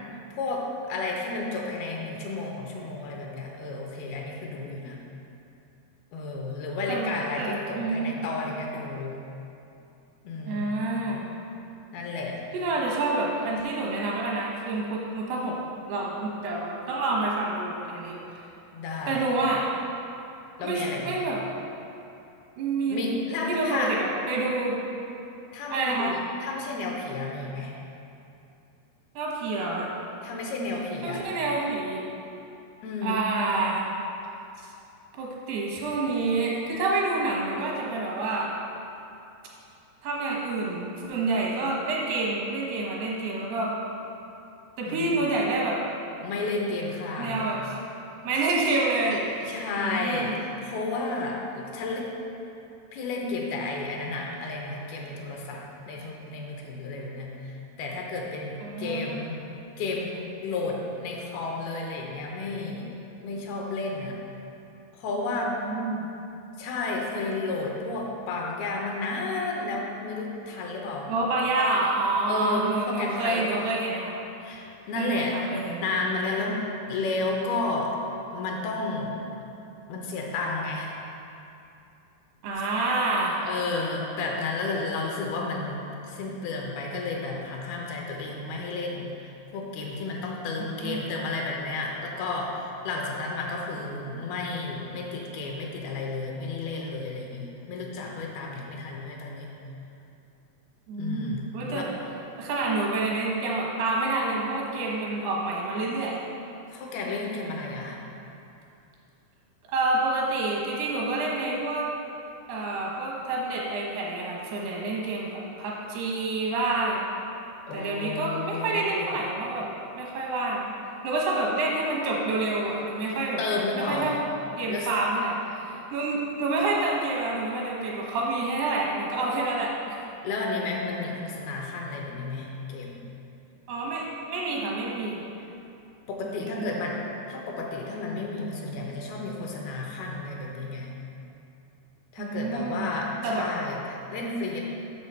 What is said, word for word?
พวกอะไรที่มันจบภายในหนึ่งชั่วโมงสองชั่วโมงอะไรแบบเนี้ยเออโอเคอันนี้คือดูอยู่นะเออหรือว่ารายการอะไรที่จบภายในตอนอะไรเงี้ยดูอืมอ่านั่นแหละพี่ดาวจะชอบแบบอันที่หนูแนะนำก็ได้นะคือมุดมุดผ้าห่มลองแต่ต้องลองไปฟังดูอันนี้ได้แต่ดูว่าไม่ไม่แบบมีมีถ้าที่เราไปดูถ้าไม่ถ้าไม่ใช่แนวผีอะไรไหมแนวผีเหรอถ้าไม่ใช่แนวผีไม่ใช่แนวผีอ่าปกติช่วงนี้คือถ้าไม่ดูหนังก็จะเป็นแบบว่าทำอย่างอื่นส่วนใหญ่ก็เล่นเกมเล่นเกมมาเล่นเกมแล้วก็แต่พี่ตัวใหญ่ได้แบบไม่เล่นเกมค่ะแนวแบบไม่เล่นเกมเลยใช่เพราะว่าฉันพี่เล่นเกมแต่ไอ้นั่นน่ะอะไรนะเกมในโทรศัพท์ในในมือถืออะไรแบบนั้นแต่ถ้าเกิดเป็นเกมเกมโหลดในคอมเลยอะไรอย่างเงี้ยไม่ไม่ชอบเล่นนะเพราะว่าใช่เคยโหลดพวกปางยามานะแล้วไม่รู้ทันหรือเปล่าเพราะปางยาเออก็เคยเคยนั่นแหละนานมาแล้วแล้วก็มันต้องมันเสียตังค์ไงอ่าเออแบบนั้นแล้วเรารู้สึกว่ามันสิ้นเปลืองไปก็เลยแบบหักห้ามใจตัวเองไม่ให้เล่นพวกเกมที่มันต้องเติมเกมเติมอะไรแบบเนี้ยแล้วก็หลังจากนั้นมาก็คือไม่ไม่ติดเกมไม่ติดอะไรเลยไม่ได้เล่นเลยอะไรอย่างงี้ไม่รู้จักด้วยตามไม่ทันด้วยตอนนี้อืมว่าแต่ขนาดหนูไปเลยยังตามไม่ทันเลยเพราะเกมมันออกใหม่มาเรื่อยๆเขาแกเล่นเกมอะไรอ่ะเอ่อปกติจริงๆหนูก็เล่นในพวกเอ่อพวกแท็บเล็ต iPad นะคะส่วนใหญ่เล่นเกมของ พับจี บ้างแต่เดี๋ยวนี้ก็ไม่ค่อยได้เล่นเท่าไหร่เพราะแบบไม่ค่อยว่างหนูก็ชอบแบบเล่นให้มันจบเร็วๆอ่ะหนูไม่ค่อยแบบเติมไม่ค่อยได้เกมซ้ำค่ะหนูหนูไม่ค่อยเติมเกมแล้วหนูไม่ค่อยเติมเกมแบบเขามีให้เท่าไหร่หนูก็เอาแค่นั้นแหละแล้วอันนี้ไหมมันมีโฆษณาขั้นอะไรแบบนี้ไหมเกมอ๋อไม่ไม่มีค่ะไม่มีปกติถ้าเกิดมันถ้าปกติถ้ามันไม่มีส่วนใหญ่มันจะชอบมีโฆษณาขั้นอะไรแบบนี้ไงถ้าเกิดแบบว่าใช่เล่นฟรี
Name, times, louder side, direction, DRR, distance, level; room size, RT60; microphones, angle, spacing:
voice 1, 0.3-5.0 6.1-9.2 10.2-10.7 11.9-12.4 18.7-19.2 20.6-21.2 22.9-24.0 25.5-27.7 30.2-31.3 32.8-33.3 44.9-45.5 46.2-47.5 49.1-52.1 52.9-59.4 59.8-60.1 60.4-62.8 63.2-64.2 64.9-65.6 66.6-71.1 71.6-71.7 72.3-73.7 74.4-75.4 75.8-77.9 78.3-79.2 79.9-80.9 83.0-83.1 83.4-99.5 101.0-101.9 106.7-108.0 117.7-119.2 123.4-124.2 124.7-124.9 130.2-133.1 136.1-137.0 137.3-140.9 142.1-144.6, left 3 dB, 80° left, -1 dB, 2.7 m, -32 dB
voice 2, 6.9-8.3 10.5-11.3 12.5-15.6 15.8-18.2 19.1-19.7 20.6-21.4 22.6-23.2 23.5-24.8 25.7-26.1 29.1-29.9 31.0-32.0 33.0-33.8 35.2-38.5 40.0-43.7 44.8-45.8 47.2-47.7 48.2-49.2 49.7-50.4 58.6-59.2 65.4-66.1 71.1-74.2 75.0-75.8 82.4-83.4 90.8-91.0 100.9-101.9 102.4-106.2 109.7-111.9 112.5-117.0 117.7-119.7 119.9-120.7 121.0-123.4 123.7-124.1 124.6-130.0 133.7-135.2 136.2-136.8 142.2-142.9 143.2-143.5, right 2 dB, 80° right, -3 dB, 3.3 m, -28 dB
8.1 x 6.6 x 4.4 m, 2.7 s
omnidirectional pair, 4.5 m